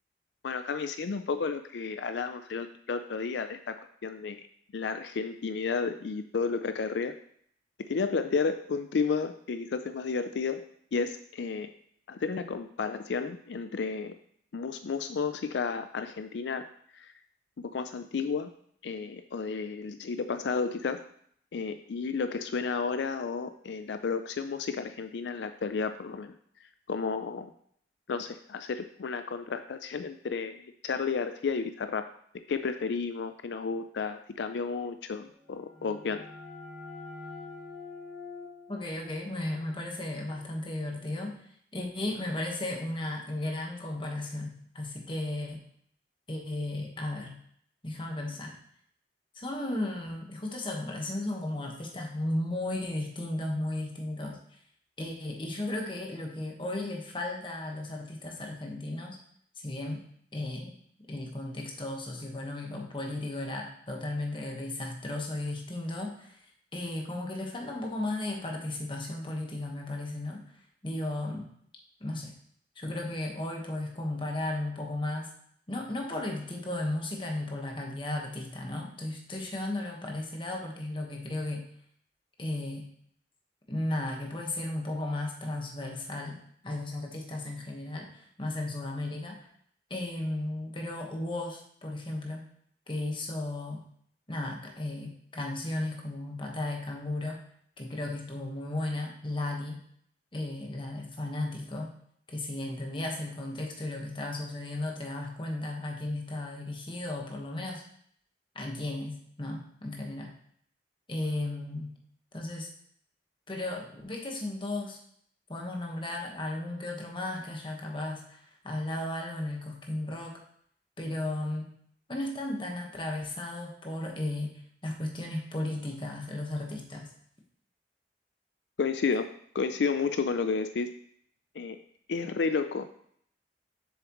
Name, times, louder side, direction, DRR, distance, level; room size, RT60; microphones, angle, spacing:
voice 1, 0.4-3.7 4.0-4.4 4.7-7.1 7.9-11.7 12.1-14.2 14.5-16.7 16.9-17.1 17.6-18.5 18.8-21.0 21.5-26.4 26.9-27.5 28.1-32.1 32.5-36.3 128.8-130.9 131.5-131.8 132.1-132.9, left 5 dB, 85° left, 9 dB, 0.4 m, -32 dB
sound 1, 35.4-40.9, left 3 dB, 5° left, 2.1 m, -46 dB
voice 2, 38.7-41.4 41.7-45.6 46.3-47.3 47.8-48.5 49.3-54.6 55.0-59.2 59.6-60.0 60.3-60.7 61.1-66.4 66.7-70.4 70.8-71.5 72.0-72.3 72.8-75.3 75.7-81.7 82.4-82.9 83.7-86.4 86.6-89.5 89.9-92.5 92.9-93.8 94.3-97.4 97.8-99.8 100.3-102.0 102.3-107.8 108.5-110.3 111.1-111.9 112.3-112.7 113.5-115.0 115.5-120.4 121.0-121.7 122.1-127.1, left 1 dB, 30° left, 1 dB, 1.3 m, -35 dB
7.3 x 6.8 x 3.1 m, 0.64 s
head